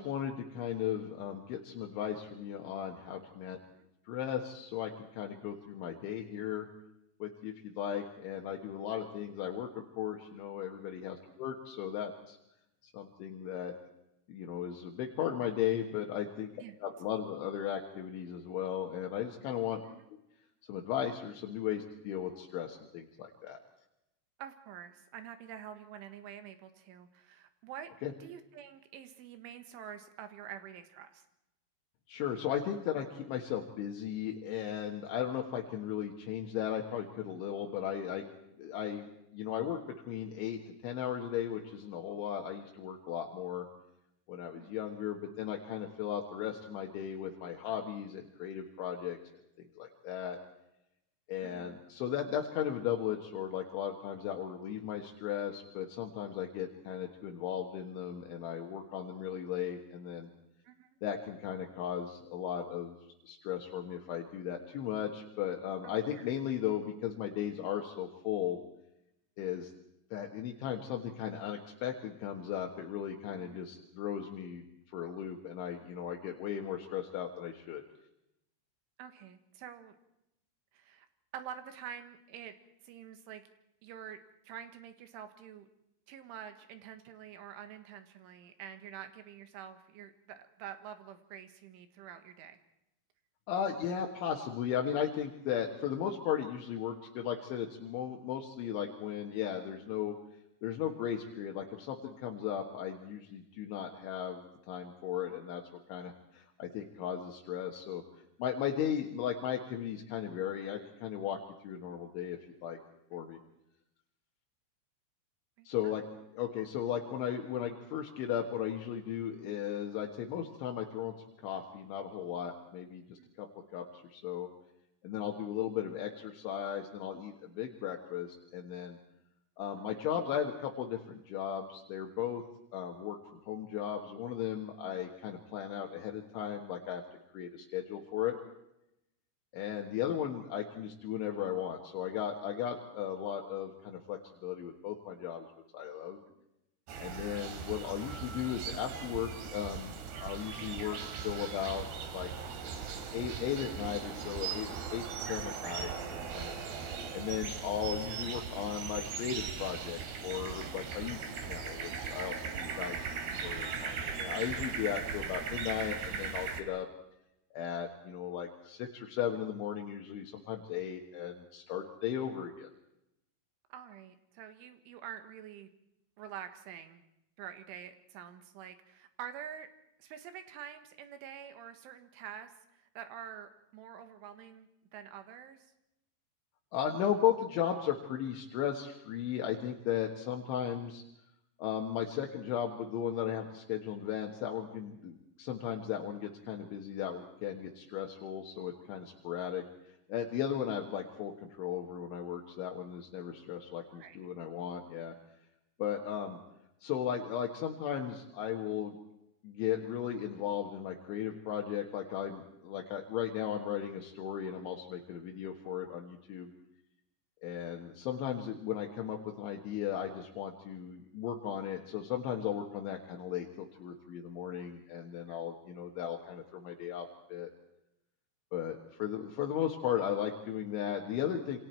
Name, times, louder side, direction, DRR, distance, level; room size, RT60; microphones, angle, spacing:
voice 1, 0.0-3.6 4.1-6.7 7.2-12.4 12.8-13.7 14.3-16.5 16.8-19.8 20.7-23.6 28.0-28.1 32.1-38.3 38.6-39.1 39.3-39.8 40.1-43.7 44.3-49.2 49.6-50.4 51.3-60.3 61.0-63.0 63.2-68.6 69.4-69.7 70.1-74.7 74.9-77.8 93.5-100.2 100.6-105.6 105.9-108.0 108.4-111.4 111.6-112.8 113.1-113.4 115.7-116.0 116.3-121.1 121.4-123.5 123.7-123.8 124.1-124.5 125.0-129.0 129.6-132.4 132.7-133.2 133.5-137.0 137.3-138.4 139.5-145.5 145.7-146.2 147.0-151.0 151.2-151.9 152.1-152.3 152.8-155.0 155.3-156.0 156.3-156.6 157.1-163.0 163.4-166.9 167.5-172.7 186.7-191.0 191.6-199.6 200.1-201.3 201.6-205.2 205.8-206.4 206.8-209.0 209.4-216.5 217.4-227.5 228.5-231.6, left 10 dB, 75° left, 1 dB, 3.8 m, -36 dB
voice 2, 24.4-27.9 28.2-31.3 44.5-44.8 51.4-51.8 60.6-61.0 65.8-66.2 73.4-73.6 79.0-80.0 80.7-81.1 81.3-82.6 82.8-83.5 83.8-84.2 84.5-85.7 86.1-92.6 113.1-113.2 115.6-115.9 123.2-123.3 129.8-130.1 146.3-146.4 164.4-164.5 173.7-175.7 176.2-177.0 177.4-179.7 180.0-185.7 203.9-204.2 225.3-225.4, right 9 dB, 85° right, 9 dB, 4.0 m, -47 dB
sound 1, 146.9-166.6, right 6 dB, 65° right, 4.0 m, -39 dB
27.5 x 26.0 x 4.5 m, 0.84 s
omnidirectional pair, 5.5 m